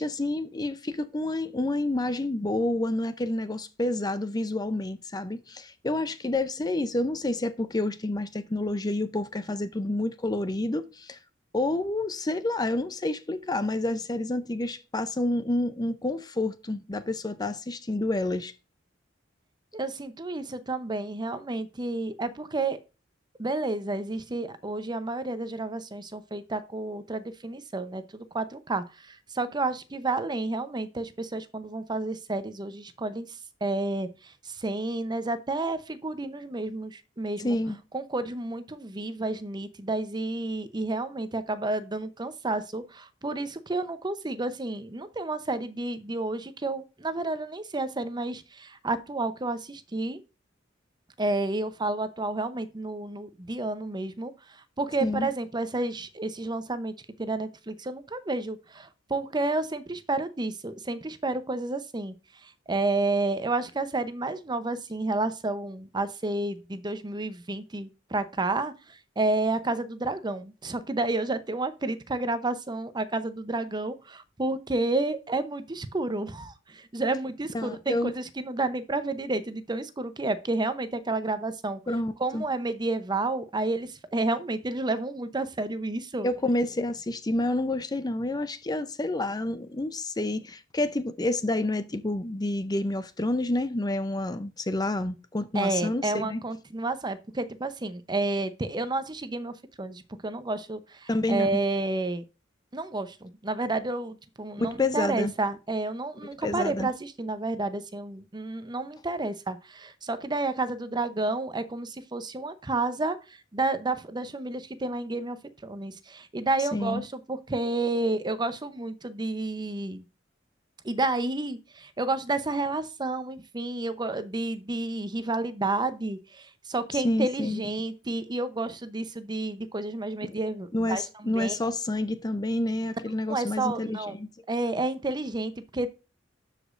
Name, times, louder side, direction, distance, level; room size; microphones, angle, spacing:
voice 1, 0.0-11.2 11.5-18.5 37.4-37.8 55.0-55.3 77.5-78.1 81.9-82.5 86.2-96.4 101.1-101.5 104.6-105.3 106.4-106.9 116.6-117.0 126.9-127.6 130.2-130.3 130.7-134.3, left 2 dB, 20° left, 0.5 m, -29 dB
voice 2, 19.7-22.8 23.4-33.3 33.6-37.6 37.9-50.2 51.2-54.3 54.8-56.9 57.2-62.1 62.4-81.8 82.2-86.3 95.5-102.2 102.7-113.2 113.5-115.4 115.6-120.0 120.8-131.6 133.3-134.2 134.5-135.9, right 2 dB, 20° right, 0.7 m, -30 dB
12.5 x 5.0 x 2.5 m
head